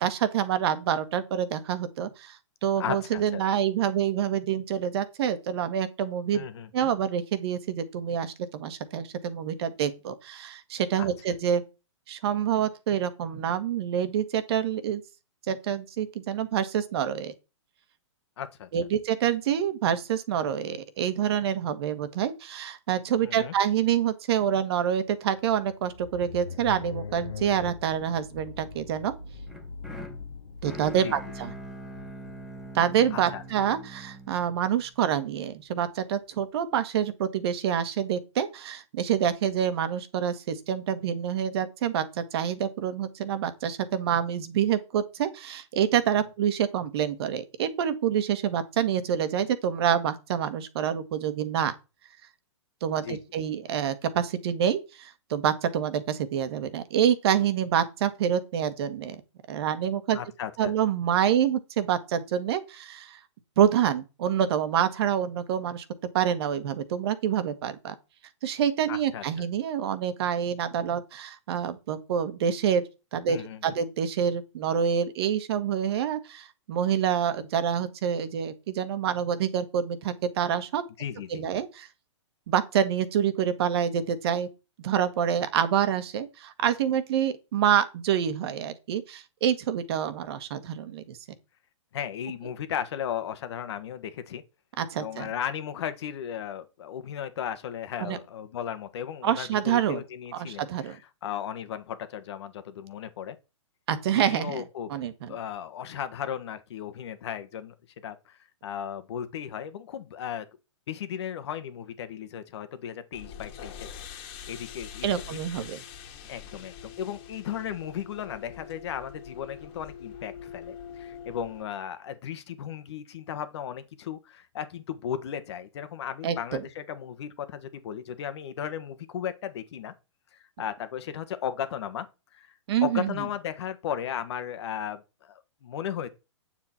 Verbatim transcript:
তার সাথে আমার রাত বারো টার পরে দেখা হতো। তো বলছে আচ্ছা, যে, আচ্ছা। "না এইভাবে, এইভাবে দিন চলে যাচ্ছে। চলো আমি একটা মুভি হুম, হুম, হুম। আবার রেখে দিয়েছি যে তুমি আসলে তোমার সাথে একসাথে মুভিটা দেখব।" সেটা হচ্ছে আচ্ছা। যে সম্ভবত এরকম নাম লেডি চ্যাটার্লিস চ্যাটার্জি কি যেন ভার্সাস নরওয়ে। আচ্ছা, আচ্ছা। লেডি চ্যাটার্জি ভার্সাস নরওয়ে এই ধরনের হবে বোধহয়। আ হুম, ছবিটার হুম। কাহিনী হচ্ছে ওরা নরওয়েতে থাকে অনেক কষ্ট করে গেছে। রানী মুখার্জি আর তার হাসব্যান্ড টা কে যেন? তো তাদের জি। বাচ্চা। তাদের আচ্ছা, বাচ্চা আচ্ছা। আ মানুষ করা নিয়ে। সে বাচ্চাটা ছোট পাশের প্রতিবেশী আসে দেখতে। এসে দেখে যে মানুষ করার সিস্টেমটা ভিন্ন হয়ে যাচ্ছে। বাচ্চার চাহিদা পূরণ হচ্ছে না। বাচ্চার সাথে মা মিসবিহেভ করছে। এটা তারা পুলিশে কমপ্লেইন করে। এরপরে পুলিশ এসে বাচ্চা নিয়ে চলে যায় যে তোমরা বাচ্চা মানুষ করার উপযোগী না। জি। তোমাদের সেই অ্যা ক্যাপাসিটি নেই। তো বাচ্চা তোমাদের কাছে দেয়া যাবে না। এই কাহিনী বাচ্চা ফেরত নেয়ার জন্যে। রানী মুখার্জির আচ্ছা, কথা আচ্ছা। হলো মাই হচ্ছে বাচ্চার জন্যে প্রধান, অন্যতম। মা ছাড়া অন্য কেউ মানুষ করতে পারে না ওইভাবে। তোমরা কিভাবে পারবা? তো সেইটা নিয়ে আচ্ছা, আচ্ছা। কাহিনী অনেক আইন আদালত আ প প দেশের তাদের, হুম, হুম, হুম। তাদের দেশের নরওয়ের এইসব হয়ে, হয়ে মহিলা যারা হচ্ছে যে কি যেন মানবাধিকার কর্মী থাকে তারা জি, সবকিছু জি, জি। মিলায়ে বাচ্চা নিয়ে চুরি করে পালায়ে যেতে চায়। ধরা পড়ে আবার আসে। আল্টিমেটলি মা জয়ী হয় আরকি। এই ছবিটাও আমার অসাধারণ লেগেছে। হ্যাঁ, এই মুভিটা আসলে অ অসাধারণ আমিও দেখেছি। আচ্ছা, এবং আচ্ছা। রানী মুখার্জির আ অভিনয় তো আসলে হ্যাঁ, মানে অ বলার মতো এবং উনার বিপরীতেও অসাধারণ, যিনি ছিলেন অসাধারণ। আ অনির্বাণ ভট্টাচার্য আমার যতদূর মনে পড়ে। আচ্ছা হ্যাঁ, হ্যাঁ, তিনিও হ্যাঁ, খুব অনির্বাণ। আ অসাধারণ আরকি অভিনেতা একজন সেটা আ বলতেই হয় এবং খুব আ বেশি দিনের হয়নি মুভিটা রিলিজ হয়েছে হয়তো দুই হাজার তেইশ বাইশ তেইশ এর এদিকে গিয়েছি। এরকমই হবে। একদম, একদম। এবং এই ধরনের মুভিগুলো না দেখা যায় যে আমাদের জীবনে কিন্তু অনেক ইমপ্যাক্ট ফেলে। এবং আ দৃষ্টিভঙ্গি, চিন্তাভাবনা অনেক কিছু আ কিন্তু বদলে যায়। যেরকম আমি একদম। বাংলাদেশের একটা মুভির কথা যদি বলি, যদিও আমি এই ধরনের মুভি খুব একটা দেখি না। আ তারপরে সেটা হচ্ছে 'অজ্ঞাতনামা।' হুম, হুম, হুম। 'অজ্ঞাতনামা' দেখার পরে আমার আ আ মনে হয়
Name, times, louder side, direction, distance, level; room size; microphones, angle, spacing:
voice 1, 0.0-6.4 6.7-11.6 12.1-15.0 15.5-17.3 18.7-29.1 30.6-31.5 32.7-51.7 52.8-59.2 59.5-60.2 60.6-63.2 63.6-65.8 66.1-67.9 68.4-72.8 73.1-80.8 81.3-81.9 82.5-84.5 84.8-91.2 94.8-95.3 98.0-98.2 99.2-100.0 100.3-101.0 103.9-104.6 104.9-105.3 115.0-115.8 126.2-126.6 132.7-133.2, right 9 dB, 55° right, 1.6 m, -27 dB
voice 2, 2.8-3.4 6.3-6.9 11.0-11.1 18.4-18.7 23.2-23.5 31.0-31.2 33.1-33.4 53.0-53.2 60.1-60.7 68.9-69.2 73.3-73.8 81.0-81.4 91.9-94.4 95.0-103.4 104.1-104.9 105.3-107.7 108.0-110.5 110.9-115.4 116.3-129.9 130.6-132.1 132.3-132.5 132.8-136.1, left 9 dB, 60° left, 1.4 m, -35 dB
sound 1, 25.2-33.6, left 4 dB, 90° left, 1.2 m, -42 dB
sound 2, 29.5-35.6, right 1 dB, ahead, 1.4 m, -43 dB
sound 3, 113.1-121.6, left 8 dB, 35° left, 2.0 m, -44 dB
8.7 x 7.4 x 4.4 m
hypercardioid pair, 135°, 16 cm